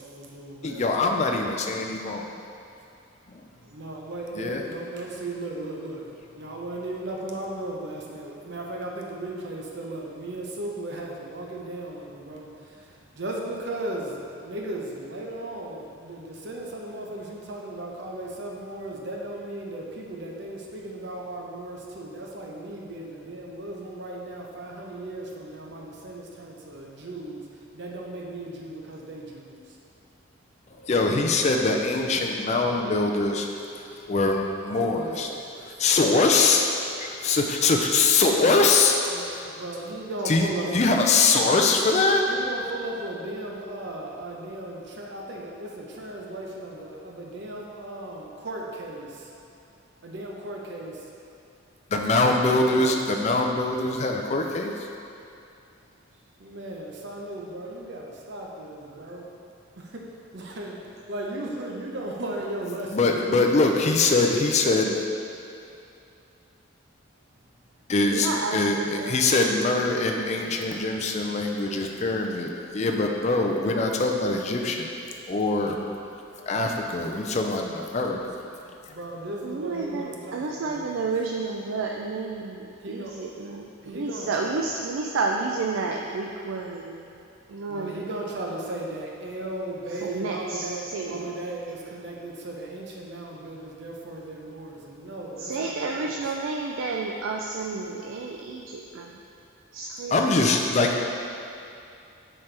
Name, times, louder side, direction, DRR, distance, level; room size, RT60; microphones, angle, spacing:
voice 1, 0.0-0.9 3.6-29.8 34.9-35.3 39.1-40.9 42.3-49.3 50.0-51.1 52.4-53.1 56.4-59.3 59.8-64.0 68.8-69.3 78.6-81.1 82.8-83.1 83.8-84.5 87.7-96.1, right 1 dB, 60° right, -1 dB, 0.8 m, -36 dB
voice 2, 0.6-2.3 4.4-4.6 30.8-35.3 35.6-36.7 37.0-39.0 40.3-40.5 40.7-42.2 51.9-54.9 62.9-65.0 67.9-74.9 75.3-75.9 76.4-78.4 100.1-101.0, left 3 dB, 35° left, 2 dB, 0.4 m, -23 dB
voice 3, 68.1-69.3 79.4-88.2 89.9-91.3 95.4-99.2 99.7-100.9, right 3 dB, 80° right, 0 dB, 0.4 m, -31 dB
7.7 x 4.4 x 3.3 m, 2.6 s
head